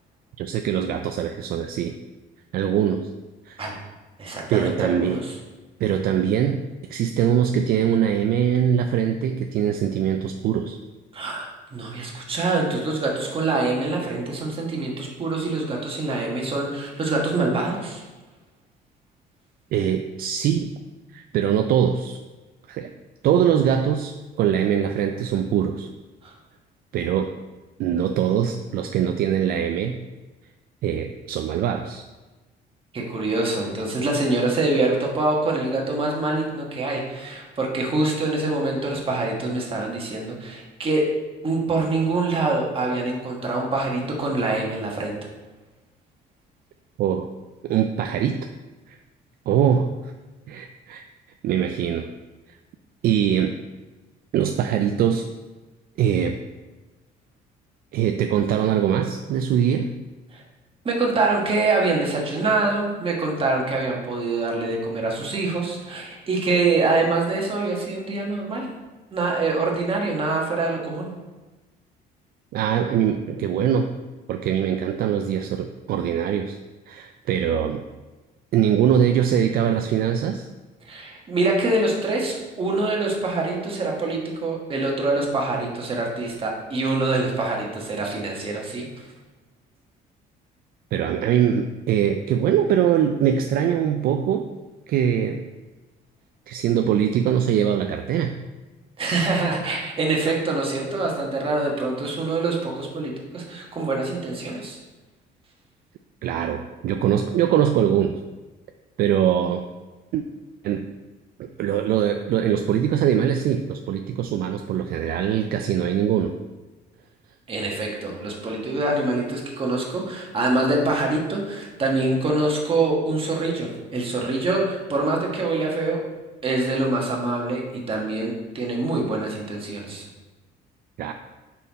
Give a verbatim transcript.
Yo sé que los gatos a veces son así, algunos, pero Exactamente también, algunos. pero también existen unos que tienen una M en la frente que tienen sentimientos puros. No había escuchado. Entonces los gatos con la M en la frente son sentimientos puros y los gatos sin la M son los gatos malvados. Eh, sí, pero no todos. O sea, todos los gatos con la M en la frente son puros, pero no todos los que no tienen la M eh, son malvados. Qué curioso. Entonces la señora se debió haber topado con el gato más maligno que hay. Porque justo en ese momento los pajaritos me estaban diciendo que por ningún lado habían encontrado un pajarito con la M en la frente. O un pajarito. Oh, me imagino. Y los pajaritos eh, eh, ¿te contaron algo más de su día? Me contaron que habían desayunado, me contaron que habían podido darle de comer a sus hijos y que además de eso había sido un día normal, nada, eh, ordinario, nada fuera de lo común. Ah, a mí- qué bueno, porque a mí me encantan los días or- ordinarios, pero ninguno de ellos se dedicaba a las finanzas. Mira que de los tres, uno de los pajaritos era político, el otro de los pajaritos era artista y uno de los pajaritos era financiero, sí. Pero a, a mí, eh, qué bueno, pero me extraña un poco que, que siendo político no se ha llevado la cartera. En efecto, lo siento, bastante raro, de pronto es uno de los pocos políticos con buenas intenciones. Claro, yo conozco, yo conozco algunos, pero en, lo- lo de- lo- en los políticos animales sí, los políticos humanos por lo general casi no hay ninguno. En efecto, los políticos animalitos que conozco, además del pajarito, también conozco un zorrillo. El zorrillo, por más de que oiga feo, es de lo más amable y también tiene muy buenas intenciones. Claro.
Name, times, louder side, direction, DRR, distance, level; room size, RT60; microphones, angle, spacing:
voice 1, 0.4-1.9 2.5-3.1 3.5-3.6 4.5-5.2 5.8-10.8 19.7-20.7 21.1-22.2 22.7-22.9 23.2-25.9 26.9-27.3 27.8-30.0 30.8-32.0 47.0-47.3 47.6-48.4 48.9-49.0 49.5-50.1 50.5-51.0 51.4-52.1 53.0-53.6 54.3-55.3 56.0-56.4 57.9-59.9 72.5-73.9 74.3-76.6 76.9-77.8 78.5-80.5 90.9-94.5 94.9-95.4 96.5-98.4 106.2-108.2 109.0-109.7 110.1-110.2 110.6-110.9 111.4-116.3 131.0-131.1, right 9 dB, 60° right, 6 dB, 0.4 m, -22 dB
voice 2, 4.2-5.4 11.1-18.0 26.2-26.3 32.9-41.1 41.4-45.2 60.3-60.4 60.8-68.7 69.1-71.1 80.8-89.1 99.0-104.8 117.5-126.0 126.4-130.1, right 2 dB, 35° right, -1 dB, 1.4 m, -25 dB
5.6 x 4.2 x 4.1 m, 1.2 s
cardioid pair, 110°, 17 cm